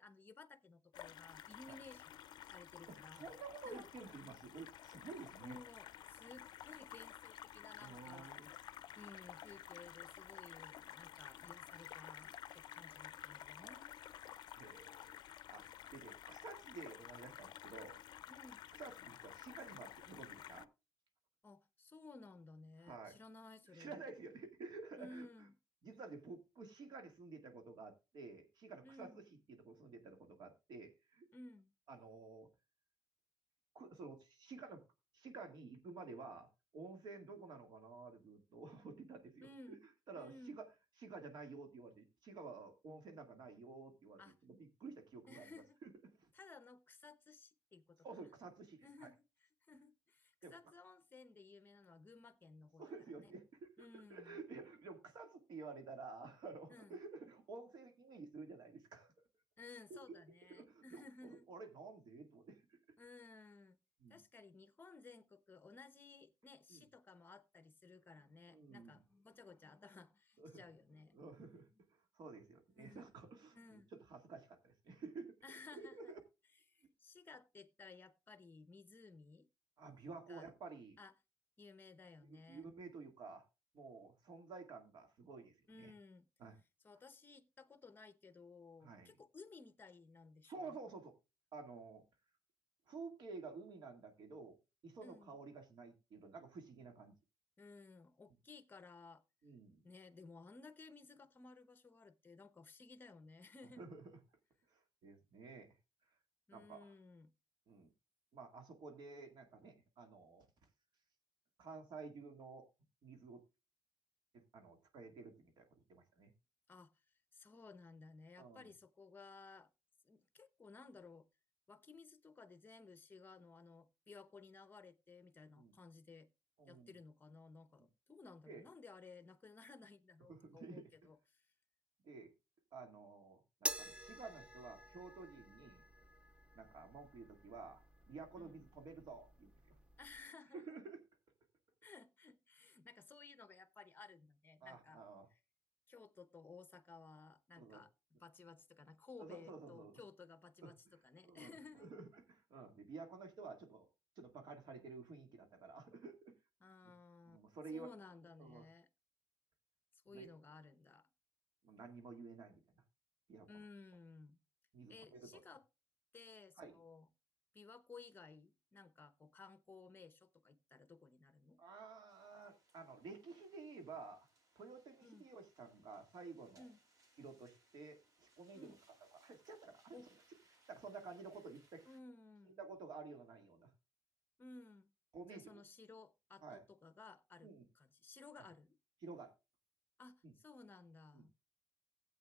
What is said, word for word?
あの湯畑のところがイルミネーションされてるから、そんなことやってるって言いますよ。すごいですね。もうすっごい幻想的ななんか、うん、風景ですごいなんか癒されたって感じだったんだよね。で、で、草木で思い出したんですけど、草木実はシカにもあってご存知ですか？あ、そうなんだね。はい。知らない、そ知らなれ。いですよね。うん。実はね、僕、滋賀に住んでいたことがあって、滋賀の草津うん。市っていうところに住んでいたことがあって、うん。あのーくその滋賀の、滋賀に行くまでは、温泉どこなのかなってずっと思ってたんですうよ。そん。したら、滋うん。賀、滋賀じゃないよって言われて、滋賀は温泉なんかないよって言われて、あ、ちょっとびっくりした記憶があります。ただの草津市っていうことそうそう、かな。草津市です。はい。でも、草津温泉で有名なのは群馬県の方そうだからね。ですよね。うん。で、でも草津って言われたら、あの、うん。温泉イメージするじゃないですか。うん、そうだね。でも、あれ、なんでと思って。うん。うん。確かに日本全国同じね、市うん。とかもあったりするからうね、なんかん。ごちゃごちゃ頭しちゃうよね。うんそうですよね。なんうん。か、うんちょっと恥ずかしかったですね。滋賀って言ったらやっぱり湖あ、琵琶湖、やっが、ぱりあ、有名だよね。有名というか、もう存在感がすごいですようね。ん。はい。そう、私行ったことないけど、はい。結構海みたいなんでしそうょそうそうそう。あの、風景が海なんだけど、磯の香うん。りがしないっていうのは、なんか不思議な感じ。うん。大きいから、うん。ね、でもあんだけ水が溜まる場所があるってなんか不思議だよね。ですね。うなんか、ん。うん。まあ、あそこで、なんかね、あの、関西中の水を、えあの、使えてるってみたいなこと言ってましたね。あ、そうなんだね。やっぱりうん。そこが、す結構なんだろう、湧き水とかで全部滋賀のあの琵琶湖に流れてみたいなうん。感じでやってるうん。のかな。なんかどうなんだろう。なんで、であれなくならないんだろうとか思うけで、ど。で、あの、なんかね、滋賀の人は京都人になんか文句言うときは、琵琶湖の水うん。止めるぞって言うんですよ。なんかそういうのがやっぱりあるんだね。なんあ、かあ、京都と大阪はなんかそうバチバチとかな、そうそうそ神戸うそうそと京都がバチバチとかね。う。うん。うん。で、琵琶湖の人はちょっと、ちょっと馬鹿にされてる雰囲気だったから、ああ、もうそれ言わ、そうなんだうん、ね。そういうのね、があるんだ。もう何にも言えないみたいな。琵琶う湖の人はん。水止めえ、るぞって。滋賀って、そはい。の、琵琶湖以外、なんかこう観光名所とか行ったらどこになるの？ああ、あの、歴史で言えば、豊臣秀うん、吉さんが最後のうん、城として彦根うん、城を使ったのかな。あれ、違ったかなあれ、なんかそんな感じのことを言った、うん、聞いたことがあるようなないような。うん。じゃあその彦根城。城はい。跡とかがあうん。る感じ。城がある？広がる。あ、うん。そうなんだ。うん。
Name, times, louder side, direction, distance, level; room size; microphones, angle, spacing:
voice 1, 0.0-2.1 2.4-3.3 3.7-3.9 5.4-8.3 9.0-14.0 18.3-18.7 21.4-24.0 25.0-25.6 28.8-29.2 31.3-31.7 39.4-39.9 40.1-40.7 44.2-44.3 45.3-45.8 46.3-48.1 48.8-49.2 49.7-53.3 53.8-54.4 56.7-57.0 59.6-61.5 63.0-63.8 64.1-71.2 71.7-71.8 72.8-73.1 73.5-73.9 75.4-76.1 76.7-79.5 80.3-80.5 81.0-81.1 81.6-82.7 85.7-86.3 86.8-90.9 95.0-95.4 97.6-99.2 99.8-103.8 106.5-107.3 116.7-116.9 117.3-119.7 120.0-121.3 121.7-126.3 126.7-131.5 138.4-138.6 140.0-140.8 141.8-145.0 145.3-145.4 145.9-147.9 148.2-150.8 151.0-151.9 156.6-157.4 157.7-158.9 160.0-161.1 163.5-164.4 164.9-165.6 166.1-167.1 167.5-171.6 175.0-175.3 176.6-176.8 178.5-178.8 179.9-180.1 181.9-182.6 184.4-184.9 185.3-187.5 187.7-188.7 190.0-191.3, left 3 dB, 30° left, 0.8 m, -58 dB
sound 1, 0.9-20.6, left 12 dB, 85° left, 0.4 m, -53 dB
voice 2, 2.9-5.6 7.8-8.5 13.6-13.8 14.5-18.0 18.7-20.7 22.8-23.2 23.7-25.3 25.8-29.2 29.5-31.3 31.9-32.5 33.7-34.8 35.1-36.5 36.7-39.8 40.1-40.7 41.0-45.5 45.8-45.9 46.2-46.3 48.0-49.1 50.4-50.5 52.8-59.1 60.5-62.8 64.0-64.2 66.7-66.9 68.5-69.0 70.4-70.6 71.1-71.7 72.1-75.4 75.7-76.2 79.8-81.0 82.3-83.4 83.7-85.9 86.4-86.6 88.8-89.1 90.4-91.1 91.5-92.0 92.9-94.6 94.8-97.2 99.4-99.8 103.8-104.2 104.7-105.8 106.5-107.0 107.7-107.9 108.3-110.5 111.6-112.7 113.0-113.4 114.3-116.3 118.4-118.7 125.6-125.7 126.6-126.9 127.8-127.9 128.5-128.6 130.3-130.9 132.0-132.3 132.7-135.8 136.5-137.8 138.1-139.8 140.5-141.0 144.6-145.3 147.6-147.8 149.2-150.0 150.6-150.7 151.2-153.9 154.2-156.4 157.3-157.9 158.4-158.6 160.1-160.3 161.6-162.6 163.3-163.5 164.7-165.4 166.6-166.8 171.6-174.3 174.6-176.6 177.2-178.7 179.2-180.0 180.7-181.8 182.6-183.7 185.1-185.6 186.4-186.6 187.4-187.7 189.0-189.3 190.2-190.3 191.1-191.2, right 4 dB, 80° right, 1.9 m, -52 dB
sound 2, 133.7-140.2, right 1 dB, 15° right, 0.8 m, -49 dB
sound 3, 172.1-182.0, right 2 dB, 55° right, 2.7 m, -73 dB
16.5 x 8.1 x 2.3 m
cardioid pair, 95°, 7 cm